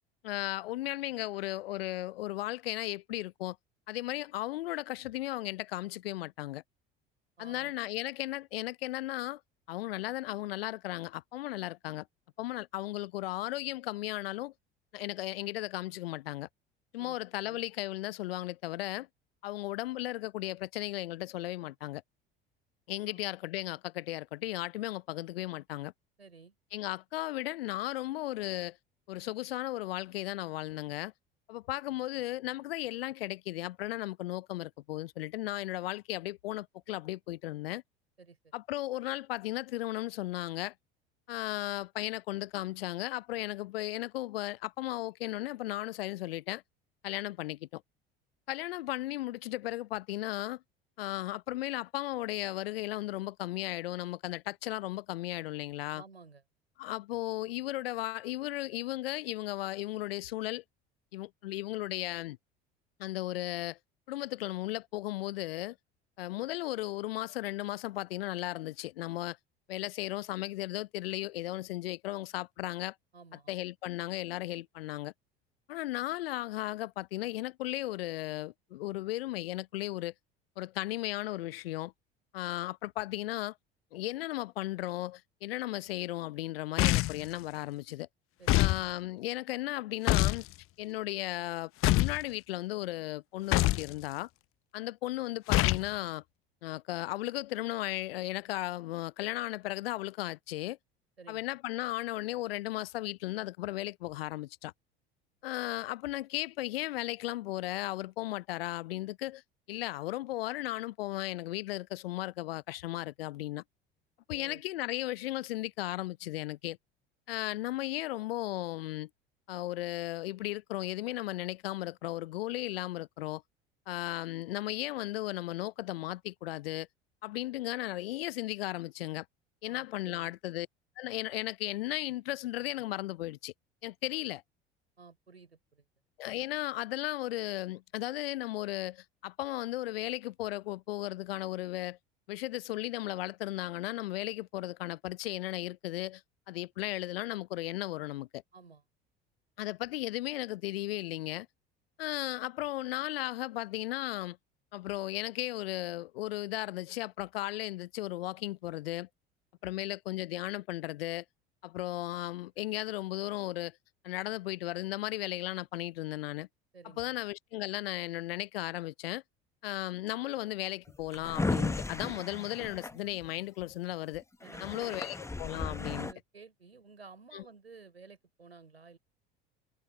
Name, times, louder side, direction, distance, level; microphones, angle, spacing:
voice 1, 0.2-3.6 3.9-6.6 7.4-9.4 9.7-12.1 12.4-14.5 14.9-16.5 16.9-19.1 19.4-22.0 22.9-25.9 26.7-28.8 29.1-31.1 31.5-37.8 38.5-40.7 41.3-46.6 47.0-47.8 48.5-50.6 51.0-56.0 56.8-60.6 61.1-62.4 63.0-63.8 64.1-65.8 66.2-69.4 69.7-73.0 73.5-75.1 75.7-80.1 80.6-81.9 82.3-83.6 83.9-88.1 88.5-90.4 90.8-94.3 94.7-96.2 96.6-100.8 101.3-104.7 105.4-109.4 109.7-113.6 114.3-116.8 117.3-119.1 119.5-123.4 123.9-126.9 127.2-129.3 129.6-130.7 131.0-133.5 133.8-134.4 136.2-142.0 142.3-146.2 146.5-148.4 149.6-151.5 152.0-154.4 154.7-159.1 159.6-161.2 161.6-163.8 164.0-166.5 166.8-169.2 169.6-174.2 174.6-176.1 177.3-177.4, left 17 dB, 70° left, 0.9 m, -36 dB
voice 2, 7.4-7.7 17.0-17.2 17.4-17.6 23.1-23.2 26.2-26.5 38.2-38.5 55.9-56.4 73.1-73.5 88.4-88.7 101.2-101.5 114.3-114.6 129.6-130.3 135.0-135.9 148.5-148.8 166.7-167.1 174.4-175.1 175.9-179.0, right 4 dB, 85° right, 6.2 m, -53 dB
sound 1, 86.8-87.3 88.5-88.8 90.1-90.4 91.8-92.2 93.5-93.9 95.5-95.9, left 17 dB, 45° left, 1.0 m, -25 dB
Drawer open or close, 170.9-173.6 174.1-174.2 174.4-176.1, left 3 dB, 10° left, 1.0 m, -35 dB
figure-of-eight pair, 65°, 31 cm